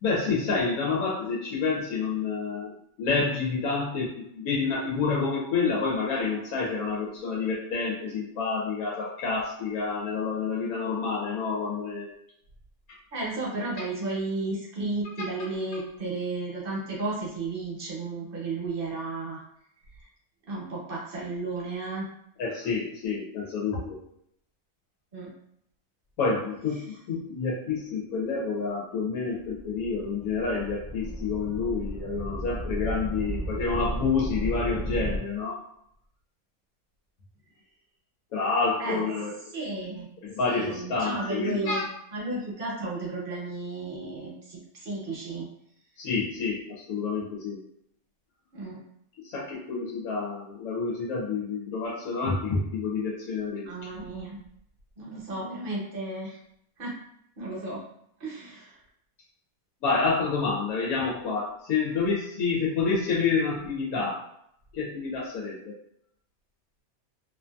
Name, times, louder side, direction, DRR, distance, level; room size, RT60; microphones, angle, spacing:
voice 1, 0.0-2.7 3.0-12.1 22.4-24.0 26.2-35.6 38.3-39.3 40.2-41.8 46.0-47.6 49.2-53.7 59.8-64.2 64.7-65.7, left 4 dB, 85° left, -4 dB, 1.1 m, -28 dB
voice 2, 13.1-19.4 20.5-22.0 25.1-25.3 38.8-40.1 40.4-45.4 48.5-48.8 53.6-54.4 55.0-56.4 56.8-57.0 57.4-57.8 58.2-58.8, right 3 dB, 45° right, -4 dB, 0.9 m, -33 dB
sound 1, 29.4-35.2, right 1 dB, 30° left, 0.8 m, -34 dB
2.6 x 2.6 x 2.2 m, 0.72 s
omnidirectional pair, 1.5 m